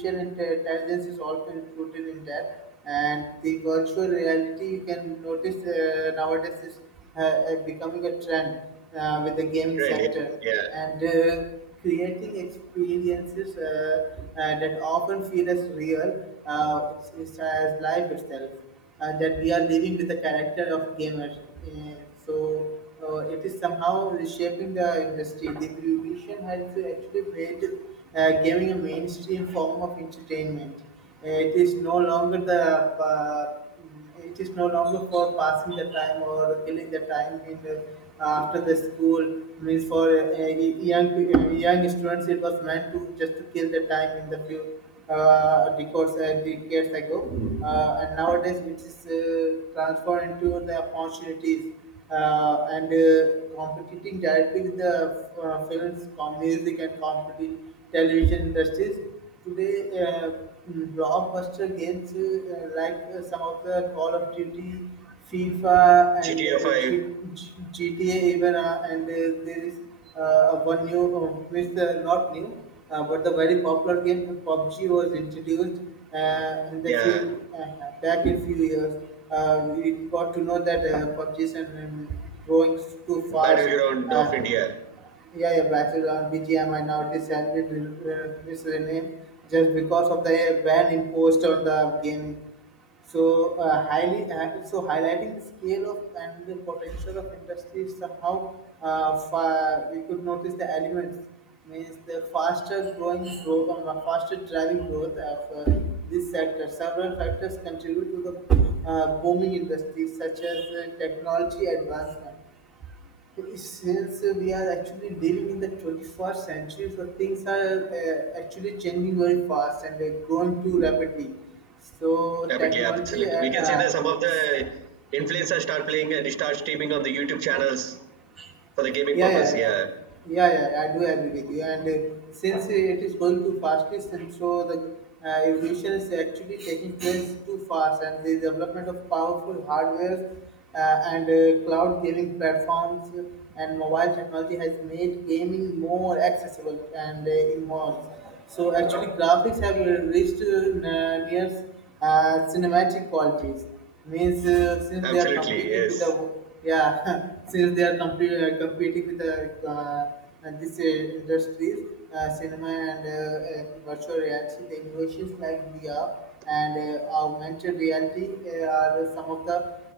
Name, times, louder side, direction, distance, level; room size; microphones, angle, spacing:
voice 1, 0.0-2.4 2.9-6.7 7.2-8.5 8.9-10.3 10.7-11.4 11.8-12.5 12.7-14.0 14.4-16.1 16.5-16.8 17.1-18.5 19.0-21.3 21.7-22.0 22.3-22.6 23.0-27.7 28.1-30.7 31.2-33.5 34.2-37.8 38.2-39.3 39.6-43.3 43.5-44.6 45.1-48.7 49.1-51.6 52.1-53.7 54.0-57.6 57.9-58.9 59.5-60.3 60.7-64.8 65.3-67.0 67.4-69.7 70.2-72.5 72.9-75.7 76.1-78.9 79.3-82.1 82.5-82.7 83.1-83.6 84.1-84.3 85.3-89.1 89.5-92.3 93.1-95.3 95.6-97.2 97.7-97.9 98.2-98.4 98.8-101.1 101.7-105.8 106.1-112.1 113.4-121.3 122.0-123.9 129.1-129.7 130.3-132.1 132.4-134.8 135.2-140.2 140.7-143.2 143.6-148.2 148.5-151.5 152.0-153.5 154.1-156.3 156.6-157.2 157.5-160.1 160.4-161.8 162.1-166.1 166.5-169.6, right 5 dB, 10° right, 1.5 m, -25 dB
voice 2, 9.8-10.1 10.4-10.7 66.2-66.9 76.9-77.2 83.4-84.7 122.5-124.7 125.1-128.0 128.8-129.9 155.0-156.0, right 10 dB, 25° right, 1.4 m, -25 dB
13.0 x 12.5 x 5.4 m
hypercardioid pair, 160°, 0 cm